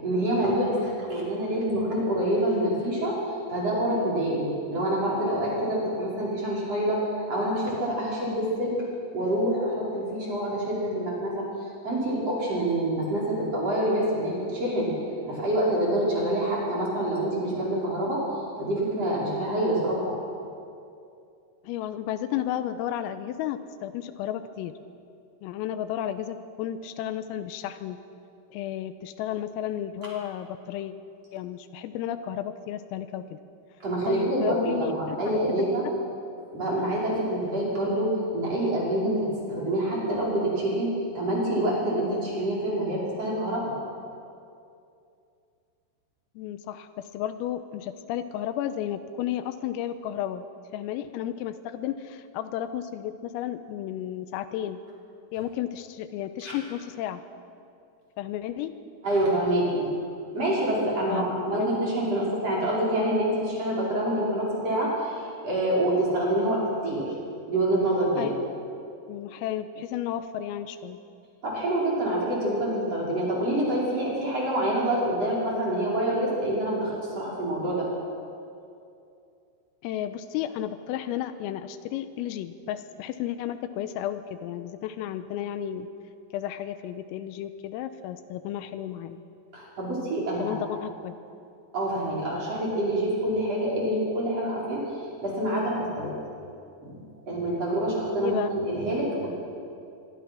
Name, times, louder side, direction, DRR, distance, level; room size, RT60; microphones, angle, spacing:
voice 1, 0.0-7.0 7.3-8.8 9.1-11.5 11.8-15.0 15.3-18.2 18.6-20.2 33.8-35.8 36.5-43.7 56.4-56.5 59.0-59.9 60.3-67.1 67.5-68.3 71.4-77.9 89.5-90.5 91.7-94.9 95.2-96.1 96.8-98.4 98.6-99.3, right 1 dB, 30° right, -5 dB, 5.7 m, -26 dB
voice 2, 21.7-24.7 25.4-28.0 28.5-30.9 31.3-33.4 34.1-34.9 35.3-35.4 35.8-35.9 37.1-37.3 46.4-50.5 50.7-54.8 55.3-57.2 58.2-58.7 61.1-61.3 68.2-68.3 69.1-71.0 79.8-85.9 86.3-89.2 90.4-91.2 98.2-98.5, left 11 dB, 85° left, 11 dB, 3.5 m, -33 dB
24.5 x 22.5 x 6.1 m, 2.5 s
omnidirectional pair, 6.0 m